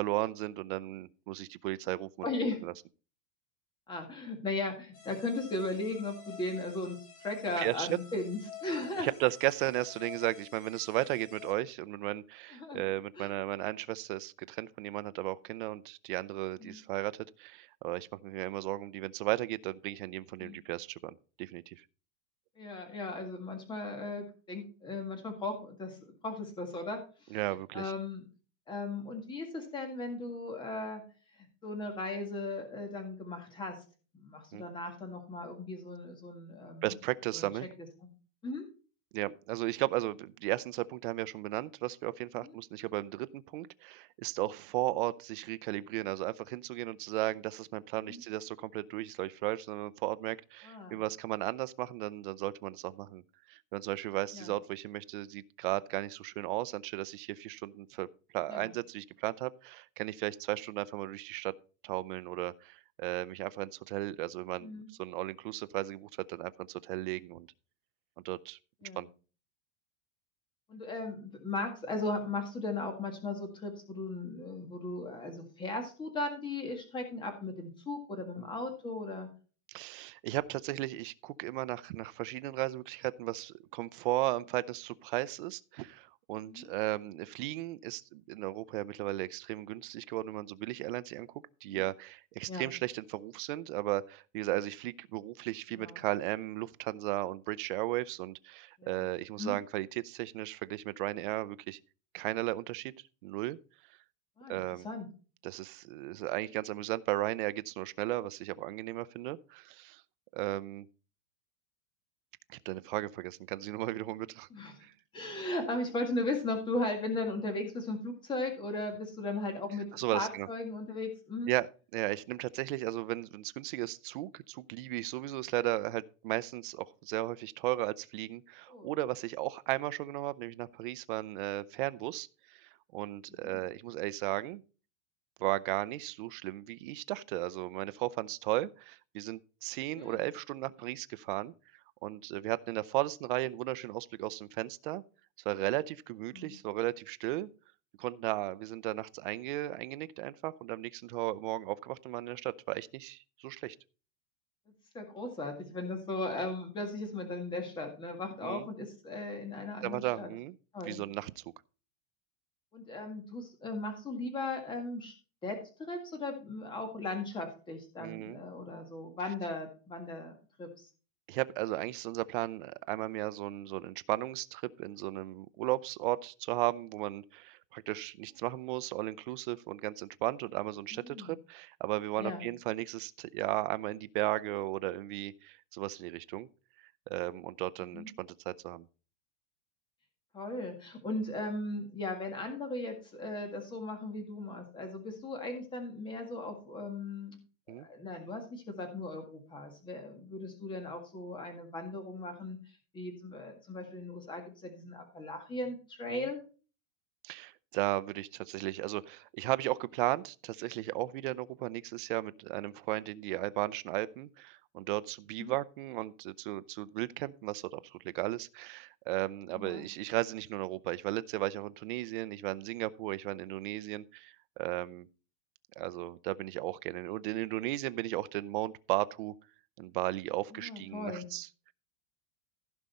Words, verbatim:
verloren sind und dann muss ich die Polizei rufen Oh und je. lassen. Ah, na ja, da könntest du überlegen, ob du denen, äh, so 'n Tracker anpinnst. Ich habe das gestern erst zu denen gesagt. Ich meine, wenn es so weitergeht mit euch und mit meinen äh, mit meiner meine eine Schwester ist getrennt von ihrem Mann, hat aber auch Kinder und die andere, die ist Mhm. verheiratet. Aber ich mache mir ja immer Sorgen um die. Wenn's so weitergeht, dann bringe ich an jedem von denen Mhm. GPS-Chip an, definitiv. Ja, ja, also manchmal, äh, denkt äh, manchmal braucht das braucht es das, oder? Ja, wirklich. Ähm, ähm, und wie ist es denn, wenn du, äh, so 'ne Reise, äh, dann gemacht hast? Machst du Mhm. danach dann noch mal irgendwie so 'n so 'n ähm, Best so Practice 'ne sammeln? Checkliste? Mhm. Ja, also ich glaube also, d die ersten zwei Punkte haben wir ja schon benannt, was wir auf jeden Fall achten Mhm. mussten. Ich glaube, beim dritten Punkt ist auch vor Ort sich rekalibrieren. Also einfach hinzugehen und zu sagen: „Das ist mein Plan und ich Mhm. ziehe das so komplett durch“, ist, glaube ich, falsch, sondern wenn man vor Ort merkt, Ah. irgendwas kann man anders machen, dann dann sollte man das auch machen. Wenn man zum Beispiel weiß, dieser Ja. Ort, wo ich hin möchte, sieht grad gar nicht so schön aus, anstelle dass ich hier vier Stunden verpla Ja. einsetze, wie ich geplant habe, kann ich vielleicht zwei Stunden einfach mal durch die Stadt taumeln oder, äh, mich einfach ins Hotel also wenn man Mhm. so 'n All-Inclusive-Reise gebucht hat, dann einfach ins Hotel legen und und dort Ja. entspannen. Und, ähm, b magst also machst du denn auch manchmal so Trips, wo du 'n äh, wo du also fährst du dann die Strecken ab mit dem Zug oder mit'm Mhm. Auto oder? Ich habe tatsächlich ich gucke immer nach nach verschiedenen Reisemöglichkeiten, was Komfort im Verhältnis zu Preis ist. Und, Mhm. ähm, Fliegen ist in Europa ja mittlerweile extrem günstig geworden, wenn man so Billig-Airlines sich anguckt, die Mhm. ja extrem Ja. schlecht in Verruf sind. Aber wie gesagt, also ich fliege beruflich viel mit Genau. KLM, Lufthansa und British Airways und, Ja. äh, ich muss Mhm. sagen, qualitätstechnisch verglichen mit Ryanair wirklich keinerlei Unterschied, null. Ah, Ähm, interessant. das ist ist eigentlich ganz amüsant. Bei Ryanair geht's nur schneller, was ich auch angenehmer finde. Ähm Ich habe deine Frage vergessen. Kannst du sie noch mal wiederholen, bitte? Aber ich wollte nur wissen, ob du halt, wenn du dann unterwegs bist mit'm Flugzeug oder bist du dann halt auch mit Ach so war das, genau. Fahrzeugen unterwegs? Mhm. Ja, ja, ich nehme tatsächlich also wenn wenn's günstiger ist, Zug. Zug liebe ich sowieso, ist leider halt meistens auch sehr häufig teurer als Fliegen. Oh. Oder was ich auch einmal schon genommen habe, nämlich nach Paris, war 'n, äh, Fernbus. Und, Mhm. äh, ich muss ehrlich sagen, war gar nicht so schlimm, wie ich dachte. Also, meine Frau fand's toll. Wir sind zehn oder elf Stunden nach Paris gefahren und, äh, wir hatten in der vordersten Reihe 'n wunderschönen Ausblick aus dem Fenster. Es war relativ gemütlich, Mhm. es war relativ still. Wir konnten da wir sind da nachts einge eingenickt einfach und am nächsten Tor Morgen aufgewacht und waren in der Stadt. War echt nicht so schlecht. Das ist ja großartig, wenn das so ähm, plötzlich ist man dann in der Stadt, ne, wacht auf Mhm. und ist, äh, in einer Da war anderen da, Stadt. mhm, wie Toll. so 'n Nachtzug. Und, ähm, tust äh, machst du lieber, ähm, Städtetrips oder, hm, auch landschaftlich dann, Mhm. äh, oder so Wander Wandertrips? Ich habe also eigentlich ist unser Plan, einmal im Jahr so 'n so 'n Entspannungstrip in so 'nem Urlaubsort zu haben, wo man praktisch nichts machen muss, all inclusive und ganz entspannt und einmal so 'n Städtetrip. Mhm. Aber wir wollen auf Ja. jeden Fall nächstes t Jahr einmal in die Berge oder irgendwie so was in die Richtung, ähm, und dort dann Mhm. entspannte Zeit zu haben. Toll. Und, ähm, ja, wenn andere jetzt, äh, das so machen, wie du machst, also bist du eigentlich dann mehr so auf, ähm Mhm. äh, nein, du hast nicht gesagt nur Europas. Wä würdest du denn auch so eine Wanderung machen, wie zum Be zum Beispiel in den USA gibt's ja diesen Appalachian Mhm. Trail? Da würde ich tatsächlich also, ich habe ich auch geplant, tatsächlich auch wieder in Europa nächstes Jahr mit einem Freund in die albanischen Alpen und dort zu Mhm. biwaken und, äh, zu zu Wildcampen, was dort absolut legal ist. Ähm, aber Aha. ich ich reise nicht nur in Europa. Ich war letztes Jahr war ich auch in Tunesien, ich war in Singapur, ich war in Indonesien. Ähm, also da bin ich auch gerne. Und in Indonesien bin ich auch den Mount Batur in Bali Ah, aufgestiegen toll. nachts.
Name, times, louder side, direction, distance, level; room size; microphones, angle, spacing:
voice 1, 0.0-2.3 2.6-2.7 7.6-8.0 9.0-21.8 27.3-27.9 34.5-34.6 36.8-37.7 39.1-53.2 53.5-58.1 58.3-61.5 61.8-67.5 68.2-68.6 69.0-69.1 78.4-78.5 79.7-91.3 91.6-101.8 102.1-102.9 103.2-103.6 104.5-104.9 105.4-110.0 110.3-110.9 112.5-114.5 114.8-114.9 119.9-120.5 121.5-134.6 135.4-141.5 142.0-145.0 145.5-147.5 148.0-153.8 158.4-158.7 159.8-160.6 160.8-161.4 168.0-168.4 171.3-186.5 187.1-188.9 197.7-197.9 206.1-206.3 207.2-225.1 225.8-229.3 229.8-231.5, right 17 dB, 45° right, 0.5 m, -35 dB
voice 2, 2.2-2.6 3.9-9.1 12.5-12.8 13.2-13.3 16.6-16.8 20.4-20.6 22.6-27.0 27.7-28.2 28.7-31.0 31.4-33.8 34.1-37.0 37.3-37.5 38.0-38.1 38.4-38.6 42.4-42.5 48.0-48.2 50.6-51.0 54.3-54.5 58.5-58.7 64.6-64.9 68.8-69.0 70.7-79.3 86.5-86.7 91.7-91.8 92.5-92.7 95.7-96.0 98.8-99.1 99.4-99.5 104.4-105.1 114.5-114.9 115.1-121.5 128.7-128.9 133.4-133.5 140.0-140.2 146.3-146.6 154.9-160.3 160.7-161.0 162.7-165.1 165.4-170.7 181.0-181.4 182.2-182.4 187.9-188.1 190.3-197.4 197.7-202.6 202.9-206.4 215.4-215.5 219.6-219.8 230.5-231.3, left 2 dB, 10° left, 1.8 m, -37 dB
sound 1, 4.9-11.5, left 7 dB, 40° left, 3.0 m, -50 dB
15.5 x 5.2 x 4.2 m
supercardioid pair, 175°, 39 cm